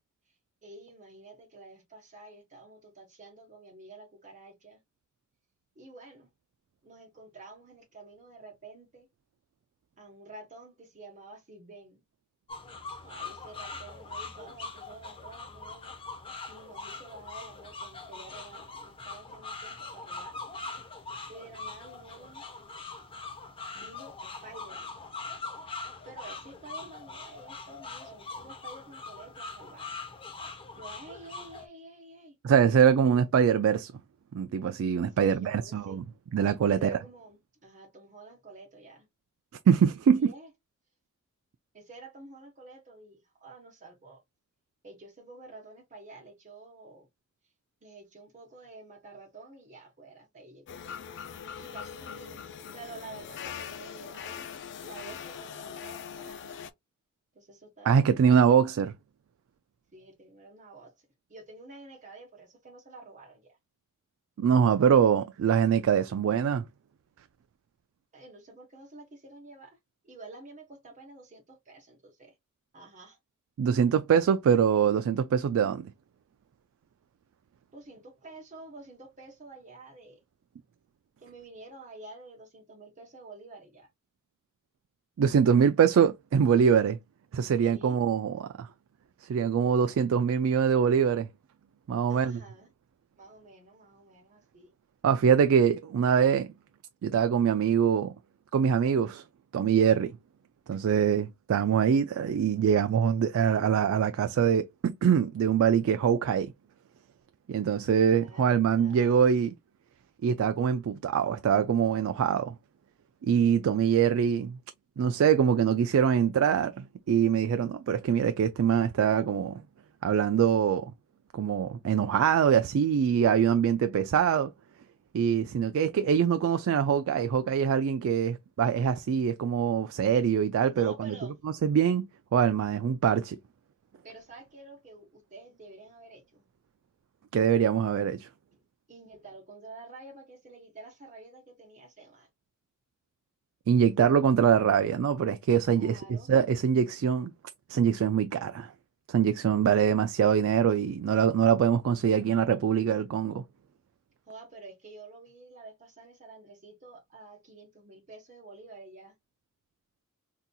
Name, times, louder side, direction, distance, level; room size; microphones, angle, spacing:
voice 1, 0.6-4.8 5.7-6.3 6.8-9.1 10.0-12.0 13.0-15.9 16.5-20.4 21.3-22.4 23.7-24.9 26.0-30.0 30.4-32.3 33.0-33.2 35.1-36.0 36.7-39.1 40.1-40.5 41.7-44.2 44.8-47.1 47.8-50.8 51.6-52.4 52.7-54.5 54.8-56.6 57.3-58.6 59.9-63.6 68.1-69.8 70.0-72.4 72.7-73.2 77.7-80.2 81.2-83.9 87.6-88.0 92.1-92.7 93.2-94.7 108.2-109.2 130.7-131.3 134.0-136.4 138.9-142.3 145.8-146.3 154.3-159.2, right 3 dB, 35° right, 1.0 m, -49 dB
titi monkeys, 12.5-31.7, left 3 dB, 25° left, 0.7 m, -42 dB
voice 2, 32.4-33.9 34.3-36.0 36.3-37.0 39.7-40.3 57.9-58.9 64.4-66.6 73.6-75.9 85.2-87.0 87.3-88.7 89.2-91.3 91.9-92.4 95.0-96.5 97.0-98.1 98.5-99.2 99.5-100.2 100.7-106.5 107.5-109.5 110.2-112.5 113.2-114.6 115.0-119.6 120.0-120.9 121.3-124.5 125.1-131.1 131.6-133.4 137.3-138.3 143.7-147.3 147.7-148.7 149.1-153.4, right 7 dB, 65° right, 0.3 m, -24 dB
sound 1, 50.7-56.7, left 7 dB, 55° left, 0.4 m, -41 dB
3.9 x 2.7 x 2.2 m
head